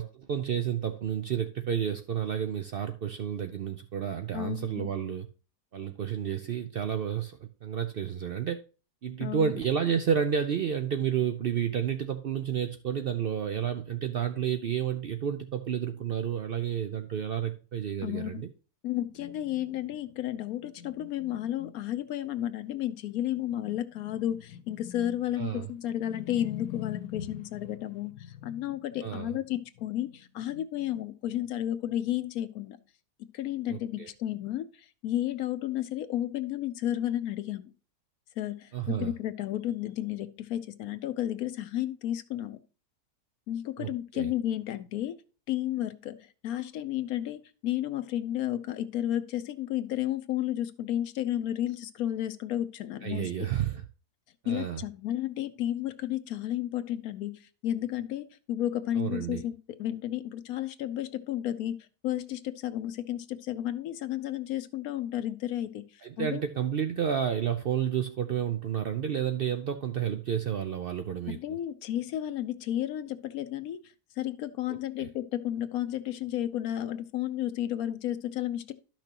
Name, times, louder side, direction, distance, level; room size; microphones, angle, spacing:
voice 1, 0.0-5.3 5.7-8.6 9.0-18.5 25.4-25.7 29.0-29.3 33.7-34.1 38.7-39.1 43.8-44.3 53.0-53.8 54.4-54.8 59.0-59.4 66.0-71.4 75.0-75.1, right 8 dB, 75° right, 0.5 m, -31 dB
voice 2, 4.3-4.9 9.2-9.5 18.0-18.4 18.8-32.8 33.3-37.7 38.4-42.6 43.5-45.2 45.5-53.5 54.5-61.8 62.0-66.4 71.3-78.7, left 12 dB, 75° left, 1.0 m, -32 dB
12.0 x 6.0 x 2.9 m
omnidirectional pair, 1.6 m